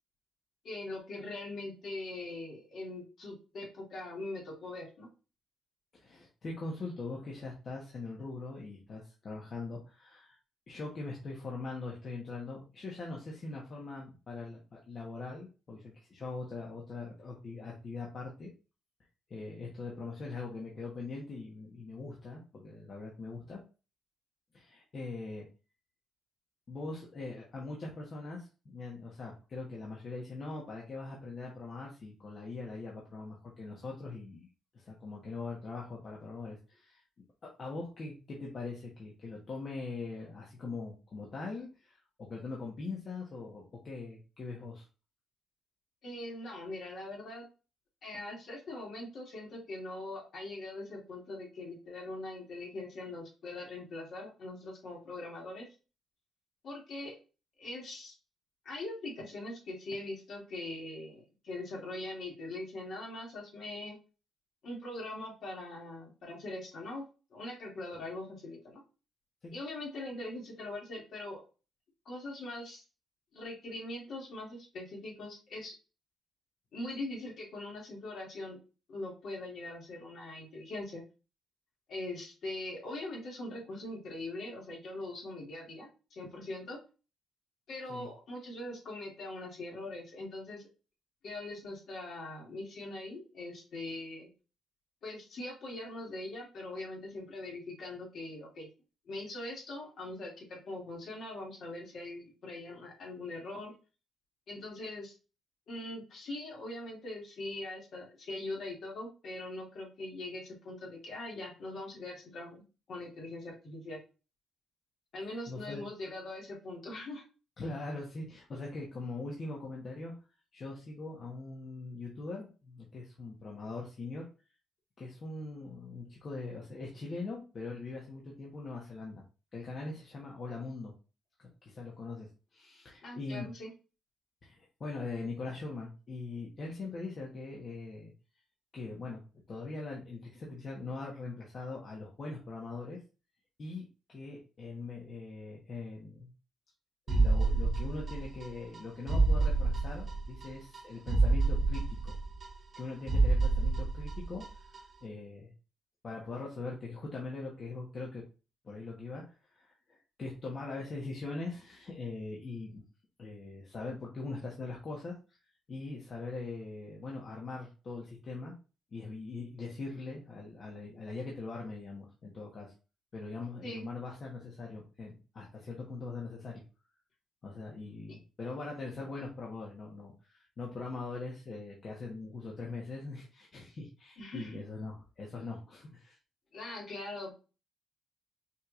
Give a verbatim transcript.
que lo que realmente en su época a mí me tocó ver, ¿no? Te consulto, vos que ya estás en el rubro y estás trabajando, yo que me estoy formando, estoy entrando, yo ya no sé si una forma para la- pa- laboral, porque yo, quis- yo hago otra, otra acti- actividad aparte, eh, esto de promoción es algo que me quedó pendiente y, y me gusta, porque la verdad que me gusta. Eh, Vos, eh, a muchas personas, me han- o sea, creo que la mayoría dicen, no, ¿para qué vas a aprender a programar si con la I A, la I A va a programar mejor que nosotros y, o sea, como que no va a haber trabajo para programadores? ¿A, a vos qué, qué te parece? ¿Que, que lo tome así como, como tal? ¿O que lo tome con pinzas? ¿O, o qué, qué ves vos? Eh, no, mira, la verdad, eh, hasta este momento siento que no ha llegado ese punto de que literal una inteligencia nos pueda reemplazar a nosotros como programadores, porque es, hay aplicaciones que sí he visto que, que desarrollan y te dicen, nada más hazme un programa para, para hacer esto, ¿no? Una calculadora, algo facilito, ¿no? Y Sí, obviamente la inteligencia te lo va a hacer, pero cosas más, requerimientos más específicos, es muy difícil que con una simple oración lo pueda llegar a hacer una inteligencia. Este, obviamente es un recurso increíble, o sea, yo lo uso mi día a día, cien por ciento, sí, pero muchas veces comete aún así errores. Entonces, ¿cuál es nuestra misión ahí? Este, pues sí apoyarnos de ella, pero obviamente siempre verificando que, ok, me hizo esto, vamos a checar cómo funciona, vamos a ver si hay por ahí una- algún error. Entonces, mm, sí, obviamente sí, a esta, sí ayuda y todo, pero no creo que llegue a ese punto de que, ah, ya, nos vamos a quedar sin trabajo con la inteligencia artificial. Al menos vos no sabés, hemos llegado a ese punto. claro, sí. O sea que como último comentario, yo sigo a un youtuber que es un programador senior que es un, un chico de, o sea, es chileno, pero él vive hace mucho tiempo en Nueva Zelanda. El canal se llama Hola Mundo, ca- quizás lo conoces. Ah, claro, Y sí. bueno, de Nicolás Schurman. Y él siempre dice que, eh, que, bueno, todavía la inteligencia artificial no ha reemplazado a los buenos programadores y que en, me- eh, en lo, lo que uno tiene que, lo que no va a poder reemplazar, dice, es el pensamiento crítico, que uno tiene que tener pensamiento crítico eh, para poder resolver, que es justamente lo que creo que por ahí lo que iba, que es tomar a veces decisiones eh, y eh, saber por qué uno está haciendo las cosas y saber, eh, bueno, armar todo el sistema y, y decirle al- a la, a la I A que te lo arme, digamos, en todo caso. Pero, digamos, el Sí. humano va a ser necesario, en- hasta cierto punto va a ser necesario. O sea, y, Y, pero van a tener que ser buenos programadores, no, no, no programadores eh, que hacen un curso de tres meses y, y eso no, eso no. nada, claro,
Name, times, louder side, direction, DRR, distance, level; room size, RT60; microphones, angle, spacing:
voice 1, 0.6-5.1 46.0-47.4 48.0-55.7 56.6-57.2 57.6-58.2 58.6-64.0 64.6-67.0 67.3-68.8 69.5-71.4 72.1-72.8 73.3-75.7 76.7-78.6 78.9-81.0 81.9-86.8 87.7-90.7 91.2-94.3 95.0-98.7 99.1-103.7 104.5-105.1 105.7-114.0 115.1-117.2 133.0-133.7 173.6-173.9 178.1-178.2 184.2-184.6 186.5-187.3, left 2 dB, 65° left, -2 dB, 2.4 m, -42 dB
voice 2, 5.9-10.4 10.7-18.5 19.3-23.6 24.5-25.5 26.7-34.5 34.7-37.0 37.6-44.8 69.4-69.5 87.9-88.1 115.5-115.8 117.6-120.1 120.5-124.3 125.0-129.2 129.5-130.9 131.6-133.5 134.4-138.1 138.7-143.0 143.6-146.3 147.1-152.2 152.7-155.5 156.0-158.2 158.6-162.8 163.2-165.2 165.7-168.5 168.9-172.7 173.1-176.6 177.4-186.2, left 3 dB, 45° left, -3 dB, 1.2 m, -42 dB
sound 1, 147.1-148.5 148.7-148.8 149.1-150.5 150.7-150.8 151.1-152.8 153.1-154.5 154.7-154.8, right 3 dB, 45° right, 0.9 m, -28 dB
5.5 x 3.4 x 2.5 m, 0.32 s
cardioid pair, 90°, 0 cm